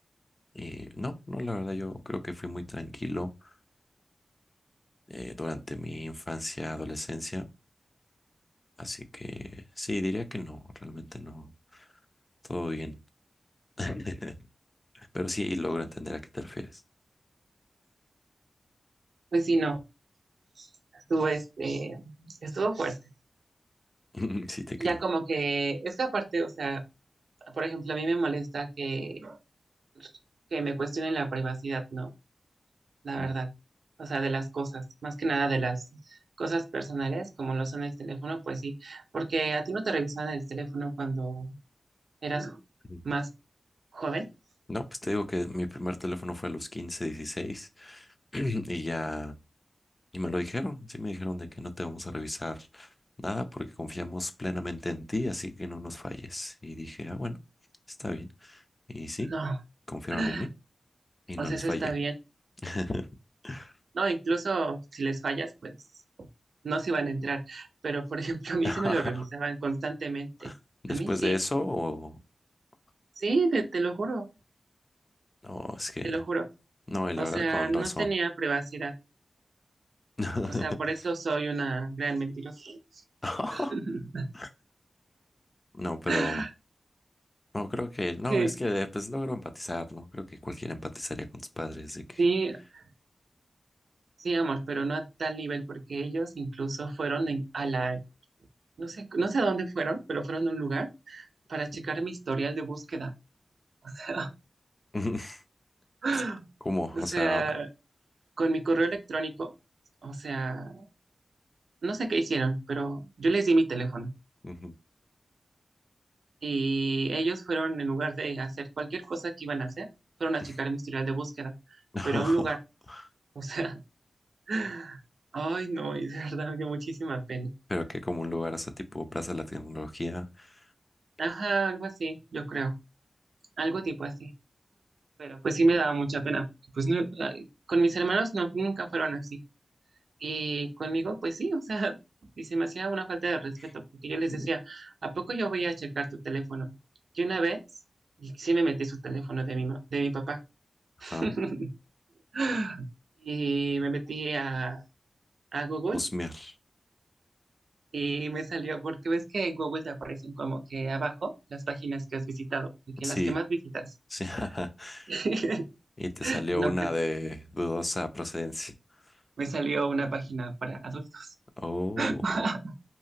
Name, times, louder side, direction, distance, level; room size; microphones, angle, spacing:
voice 1, 0.5-3.5 5.1-7.5 8.8-11.9 12.5-13.0 13.8-14.4 14.9-16.8 24.1-25.0 33.2-33.3 42.9-43.0 44.7-49.4 50.1-52.9 53.2-57.4 58.0-58.6 58.9-59.3 59.9-60.5 61.3-61.9 62.6-63.1 63.4-63.7 68.6-69.2 70.4-70.5 70.8-72.2 75.4-76.2 76.9-78.1 80.2-80.7 83.2-83.7 84.3-84.5 85.7-86.4 87.5-92.2 104.9-105.4 106.1-106.2 106.6-107.4 114.4-114.7 120.4-120.5 121.9-122.6 122.9-123.1 127.7-130.6 144.3-144.5 151.1-151.3 155.9-156.5 163.0-163.4 164.1-165.1 166.0-168.7 171.6-172.2, left 1 dB, 30° left, 0.4 m, -34 dB
voice 2, 19.3-19.8 20.6-23.0 24.8-26.8 27.5-29.4 30.0-30.1 30.5-32.1 33.0-33.5 34.0-41.6 42.2-42.6 43.0-43.3 43.9-44.3 59.3-59.6 60.1-60.5 61.4-62.1 63.9-65.8 66.6-70.5 70.9-71.4 73.2-74.3 76.0-76.5 77.2-78.9 80.6-82.8 83.5-84.3 86.1-86.5 88.3-88.5 92.2-92.8 94.2-98.0 98.8-103.1 103.8-104.3 106.0-106.4 107.0-107.7 108.4-109.5 110.0-110.9 111.8-114.1 116.4-119.9 120.2-121.5 122.0-122.6 123.4-123.8 124.5-125.0 125.3-127.5 131.2-132.7 133.6-134.3 135.2-136.5 136.7-139.4 140.2-142.0 142.4-146.7 147.1-147.6 148.2-150.4 151.0-151.7 152.3-152.9 153.2-154.8 155.5-156.0 157.9-162.7 163.0-163.9 165.1-165.7 166.2-166.9 169.4-171.3 172.0-172.7, right 3 dB, 80° right, 0.5 m, -30 dB
2.7 x 2.4 x 2.7 m
wide cardioid pair, 75°, 0 cm